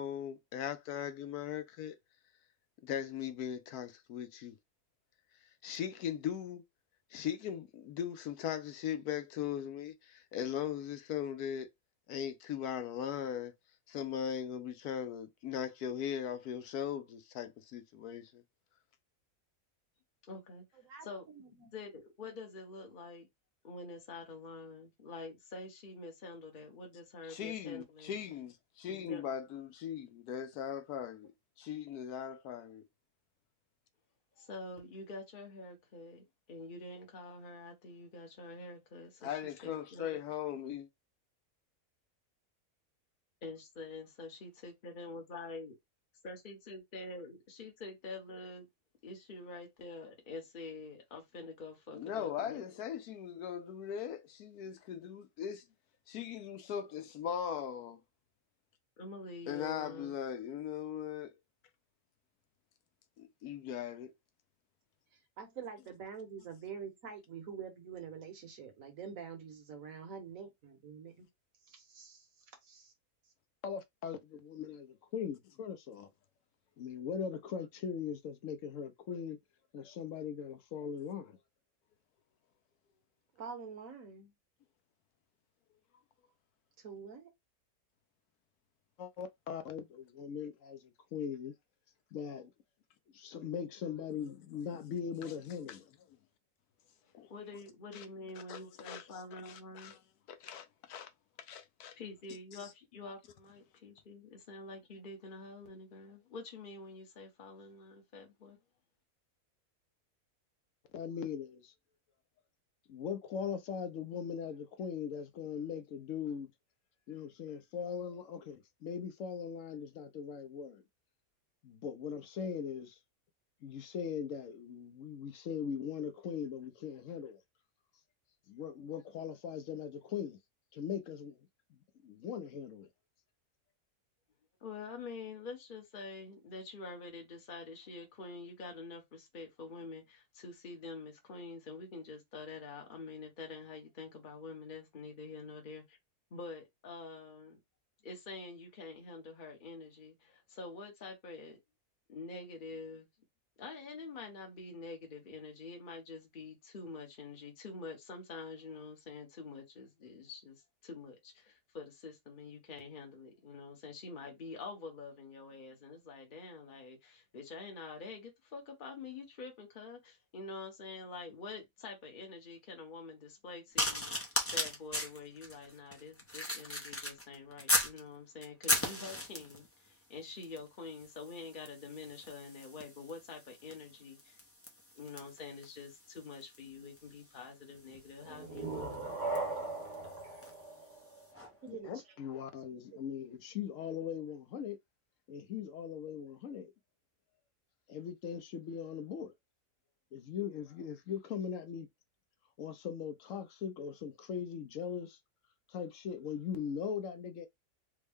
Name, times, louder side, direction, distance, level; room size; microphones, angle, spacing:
voice 1, 0.0-2.0 2.8-4.6 5.6-6.6 7.1-11.7 12.1-13.5 13.9-18.4 27.3-32.8 39.2-40.9 51.9-55.6 56.1-58.0 59.5-61.4 63.2-64.1 94.2-94.3 95.2-95.6 97.1-97.3 97.9-98.0 98.5-99.1 99.4-100.0 100.3-101.1 101.4-102.0 102.6-102.7, left 9 dB, 85° left, 1.2 m, -39 dB
voice 2, 20.3-20.7 21.0-21.3 21.7-23.3 23.6-28.2 28.9-29.2 34.4-40.1 43.4-45.7 46.2-48.7 49.0-52.6 59.0-60.2 97.3-99.9 102.0-108.6 134.6-146.0 146.3-147.6 148.0-151.6 152.1-153.1 153.6-174.3 174.5-184.4 184.9-189.4, left 3 dB, 40° left, 0.9 m, -47 dB
voice 3, 21.3-21.7 65.4-71.3 71.7-72.3 72.6-72.9 83.4-84.3 86.8-87.3 191.6-191.9 192.9-193.0, right 6 dB, 60° right, 1.4 m, -46 dB
voice 4, 73.6-76.1 76.8-79.4 79.7-81.4 89.0-91.5 92.1-92.5 93.1-95.8 110.9-111.7 112.9-116.5 117.1-120.8 121.6-123.0 123.6-127.4 128.5-130.4 130.7-131.3 132.0-132.9 191.7-194.8 195.3-196.7 197.9-199.3 200.1-201.9 202.6-205.2 205.7-207.5, left 7 dB, 65° left, 0.9 m, -40 dB
sound 1, 173.8-178.0 178.4-179.7 180.4-180.7 181.0-190.6 191.3-191.5, left 1 dB, 20° left, 0.4 m, -37 dB
sound 2, 188.2-191.8, right 3 dB, 80° right, 1.5 m, -39 dB
3.5 x 2.1 x 3.4 m
omnidirectional pair, 1.6 m